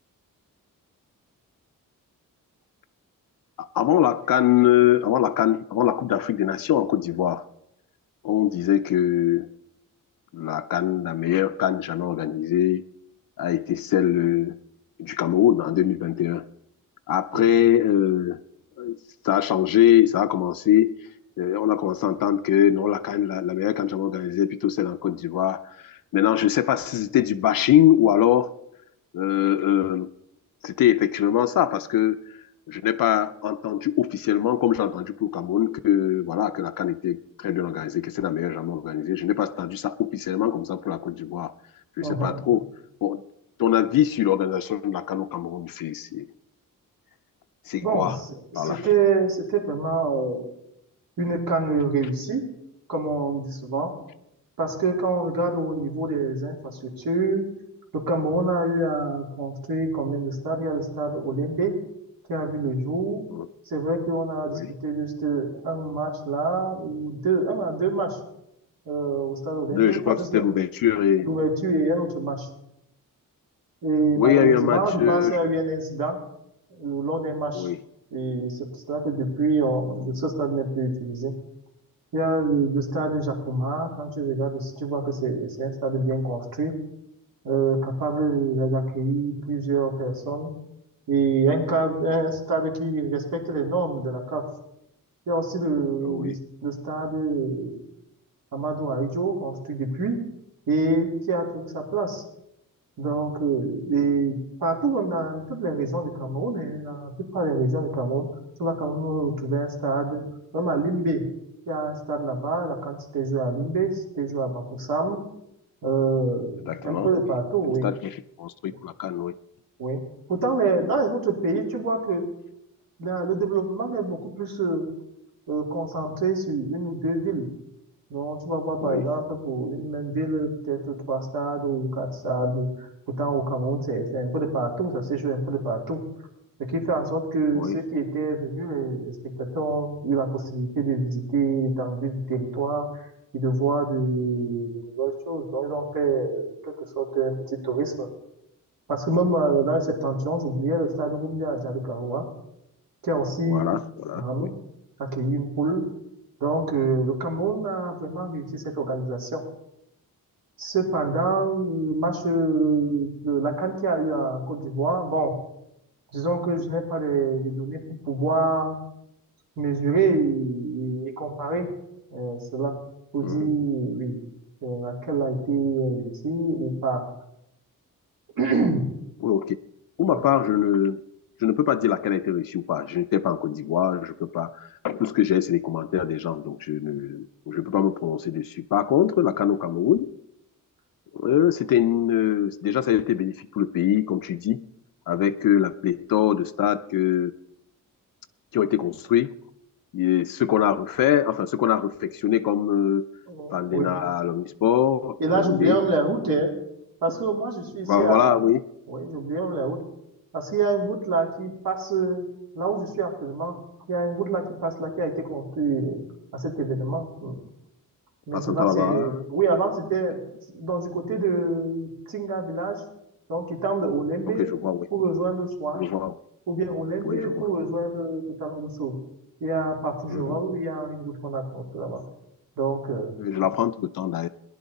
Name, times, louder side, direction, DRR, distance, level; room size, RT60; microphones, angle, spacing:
voice 1, 3.6-7.4 8.2-9.5 10.3-12.8 13.4-14.6 15.0-16.5 17.1-18.4 18.8-19.0 19.2-21.0 21.4-28.5 29.1-30.1 30.6-32.4 32.7-41.5 42.0-42.7 43.0-43.2 43.6-46.3 47.7-48.2 48.5-48.8 63.3-63.5 64.5-64.7 69.7-71.3 74.2-75.4 77.5-77.8 96.0-96.4 116.7-117.1 117.8-119.3 120.8-120.9 128.8-129.0 137.5-137.8 153.5-154.5 173.2-173.5 179.2-179.6 180.0-181.0 181.4-190.1 191.1-194.6 195.1-197.3 198.5-199.3 199.9-203.0 203.5-205.8 207.8-208.6 218.3-219.2 224.4-224.9 225.7-226.1 227.0-227.5 230.1-230.4 233.2-234.3, left 11 dB, 75° left, 9 dB, 0.5 m, -23 dB
voice 2, 42.0-42.5 47.8-50.5 51.2-52.4 52.9-53.9 54.6-57.4 57.9-61.7 62.3-63.2 63.7-68.2 68.9-70.4 71.2-72.5 73.8-76.2 76.7-77.7 78.1-81.3 82.1-86.7 87.4-90.5 91.1-94.4 95.3-97.8 98.5-100.2 100.7-102.2 103.0-108.3 108.6-110.2 110.5-111.2 111.7-115.2 115.8-117.9 118.7-118.8 119.8-120.0 120.3-122.2 123.0-124.8 125.5-127.5 128.1-132.9 133.2-136.0 136.7-142.9 143.3-147.4 147.6-148.1 148.9-152.2 153.0-153.7 154.1-154.5 155.0-155.8 156.4-159.4 160.6-165.3 166.1-167.8 168.1-168.8 169.6-171.7 172.1-172.7 173.1-174.2 174.6-177.0 178.4-178.8 180.1-180.2 203.3-203.9 205.2-206.5 207.0-208.4 208.9-209.8 210.3-212.2 212.5-213.6 213.9-216.0 216.3-217.4 218.3-220.2 220.5-222.8 223.3-224.5 224.9-225.8 226.5-228.9 229.4-232.0 232.6-233.1, right 3 dB, 75° right, 0 dB, 2.9 m, -26 dB
19.0 x 10.5 x 4.1 m, 0.80 s
wide cardioid pair, 165°, 34 cm